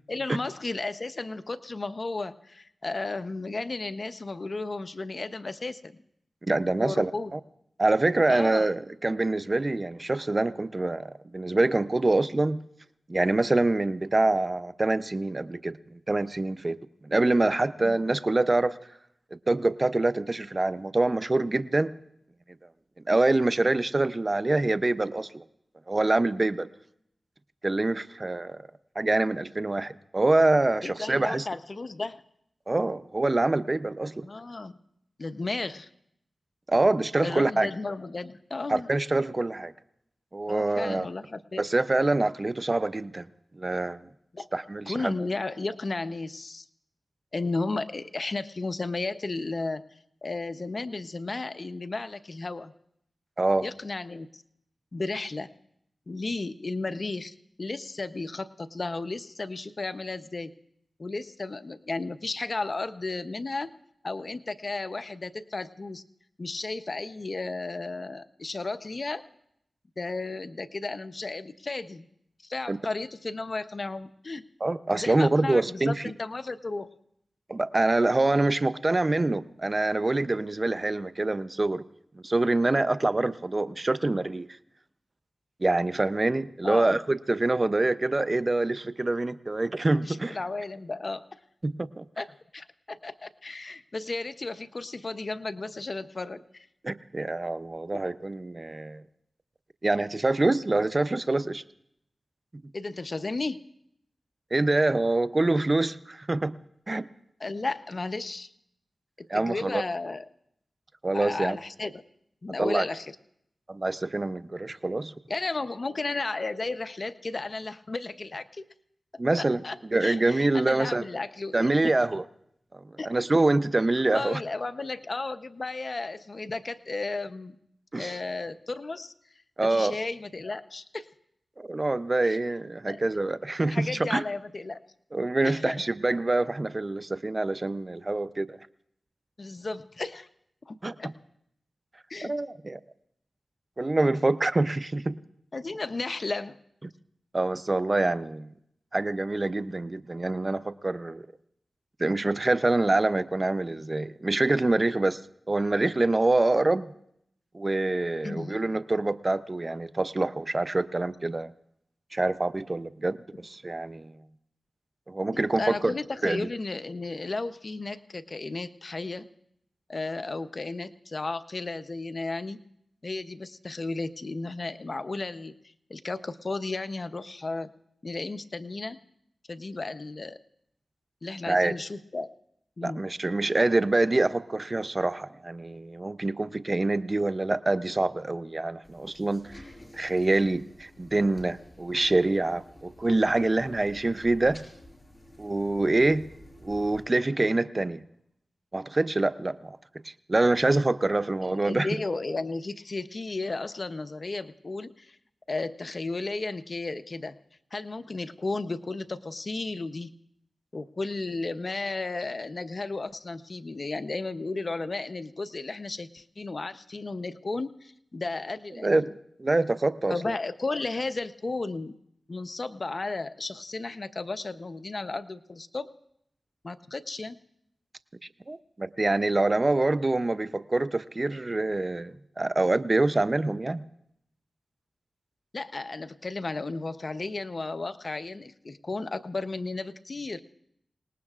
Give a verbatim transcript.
ايلون ماسك اساسا من كتر ما هو مجنن الناس، هما بيقولوا هو مش بني ادم اساسا. لا ده مثلا على فكره آه. انا كان بالنسبه لي يعني الشخص ده انا كنت ب... بالنسبه لي كان قدوه اصلا، يعني مثلا من بتاع ثمان سنين قبل كده، من ثمان سنين فاتوا، من قبل ما حتى الناس كلها تعرف الضجه بتاعته اللي هتنتشر في العالم. هو طبعا مشهور جدا، يعني ده من اوائل المشاريع اللي اشتغل عليها هي بايبل اصلا، هو اللي عامل بايبل. تتكلمي في حاجه يعني من ألفين وواحد، فهو شخصيه بحس بتاع الفلوس ده. اه هو اللي عمل بايبل اصلا. اه ده دماغ. اه ده اشتغل في كل حاجه دماغ بجد. اه حرفيا اشتغل في كل حاجه هو، والله حرفيا. بس هي فعلا عقليته صعبه جدا، لا تستحملش كون انه يقنع ناس ان هم احنا في مسميات زمان بنسميها ان معلك الهوى. اه يقنع ناس برحله للمريخ لسه بيخطط لها ولسه بيشوف يعملها ازاي، ولسه يعني ما فيش حاجه على الارض منها، او انت كواحد هتدفع الفلوس مش شايفه اي اشارات ليها. ده ده كده انا مش كفايه دي كفايه قريته في ان هم يقنعهم. اه اصل هم برضه واثقين فيه. انت موافق تروح؟ انا هو انا مش مقتنع منه، انا انا بقول لك ده بالنسبه لي حلم كده من صغري، من صغري ان انا اطلع بره الفضاء، مش شرط المريخ يعني، فاهماني؟ اللي هو اخد سفينه فضائيه كده، ايه ده، والف كده بين الكواكب شوف العوالم بقى. بس يا ريت يبقى في كرسي فاضي جنبك بس عشان اتفرج. يا الموضوع هيكون يعني هتدفع فلوس؟ لو هتدفع فلوس خلاص قشطه. ايه ده انت مش عازمني؟ ايه ده هو كله فلوس؟ لا معلش يا عم خلاص خلاص يعني على حسابك من اولها لاخرها. طلع السفينه من الجراج خلاص. يعني ممكن انا زي الرحلات كده انا اللي هعمل لك الاكل مثلا. جميل ده مثلا تعملي لي قهوه، انا اسلق وانت تعملي لي قهوه، واعمل لك اه واجيب معايا اسمه ايه ده كات ترمس شاي ما تقلقش. ونقعد بقى ايه هكذا بقى الحاجات دي عليا ما تقلقش. بنفتح الشباك بقى فاحنا في السفينه علشان الهواء وكده. بالظبط. كلنا بنفكر ادينا بنحلم. اه بس والله يعني حاجه جميله جدا جدا، يعني ان انا افكر مش متخيل فعلا العالم هيكون عامل ازاي. مش فكره المريخ بس، هو المريخ لان هو اقرب و... وبيقولوا ان التربه بتاعته يعني تصلح ومش عارف شويه كلام كده، مش عارف عبيط ولا بجد، بس يعني هو ممكن يكون فكر. انا كل تخيلي ان ان لو في هناك كائنات حيه او كائنات عاقله زينا، يعني هي دي بس تخيلاتي، ان احنا معقوله الكوكب فاضي يعني هنروح نلاقيه مستنينا. فدي بقى اللي احنا عايزين نشوف بقى. لا مش مش قادر بقى دي افكر فيها الصراحه، يعني ممكن يكون في كائنات دي ولا لا، دي صعبه قوي. يعني احنا اصلا تخيلي ديننا والشريعه وكل حاجه اللي احنا عايشين فيه ده وايه، وتلاقي في كائنات تانية. ما اعتقدش، لا لا ما اعتقدش، لا انا مش عايز افكر لا في الموضوع ده. يعني في كتير في اصلا نظريه بتقول تخيليا كده، هل ممكن الكون بكل تفاصيله دي وكل ما نجهله اصلا فيه، يعني دايما بيقول العلماء ان الجزء اللي احنا شايفينه وعارفينه من الكون ده اقل لا, لا يتخطى اصلا. كل هذا الكون منصب على شخصنا احنا كبشر موجودين على الارض بالفلسطوب؟ ما اعتقدش يعني. مش بس يعني العلماء برضو هم بيفكروا تفكير اوقات بيوسع منهم يعني. لا انا بتكلم على انه هو فعليا وواقعيا الكون اكبر مننا بكتير.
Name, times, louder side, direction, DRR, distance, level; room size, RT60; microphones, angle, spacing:
voice 1, 0.1-5.9 6.8-7.3 8.3-8.7 17.8-18.0 30.8-32.2 34.2-34.7 35.2-35.9 37.2-38.9 40.5-41.6 44.3-44.5 44.9-46.6 47.3-49.8 50.2-52.7 53.6-54.4 54.9-55.5 56.1-60.5 61.0-63.7 64.0-66.0 66.4-69.2 70.0-72.1 72.4-74.4 74.9-76.9 86.6-87.0 90.0-91.4 92.2-96.7 97.9-98.0 102.7-103.6 107.4-108.5 109.2-110.2 111.1-112.0 112.4-113.1 115.3-118.7 119.4-121.9 123.0-123.1 124.1-127.6 128.0-129.1 129.6-131.1 132.2-132.4 132.8-133.0 133.6-134.8 135.4-135.9 139.4-140.3 140.7-141.1 142.1-142.3 145.5-146.6 158.2-158.6 165.3-169.3 169.9-172.6 173.0-175.5 175.9-177.7 178.0-179.0 179.5-180.4 181.2-182.3 182.8-183.2 201.4-205.2 205.5-207.3 207.7-210.1 210.7-219.1 220.1-221.9 222.3-225.9 226.6-227.4 235.5-240.4, left 3 dB, 55° left, 11 dB, 0.7 m, -34 dB
voice 2, 6.4-7.4 7.8-12.6 13.1-15.8 16.1-16.8 17.0-18.8 19.3-21.9 23.1-25.4 25.9-26.7 27.6-28.6 29.0-31.5 32.7-34.2 36.7-37.7 38.7-39.7 40.3-41.1 41.6-43.3 43.6-44.0 44.5-45.1 53.4-53.7 72.7-72.8 74.6-76.0 77.5-81.9 82.2-84.5 85.6-90.4 91.6-92.0 96.8-99.0 99.8-101.6 104.5-106.6 106.9-107.1 109.3-109.8 111.0-111.6 112.6-112.8 113.7-115.1 119.2-119.6 119.9-121.0 121.5-122.2 123.0-124.4 127.9-128.1 129.6-129.9 131.6-134.2 135.1-138.6 140.8-140.9 142.2-142.8 143.8-145.2 147.3-148.5 148.9-151.3 152.0-155.2 155.5-156.9 157.5-161.5 162.1-163.2 163.4-164.1 165.1-165.9 166.2-166.5 181.5-181.7 182.8-189.5 189.9-194.6 195.4-196.3 196.6-198.0 198.7-199.8 200.0-201.9 218.8-219.1 219.4-220.3 228.5-233.8, right 2 dB, 40° right, 13 dB, 0.6 m, -25 dB
sound 1, 188.8-197.0, left 1 dB, 25° left, 5.5 m, -51 dB
27.0 x 19.0 x 2.4 m, 0.72 s
cardioid pair, 40°, 0 cm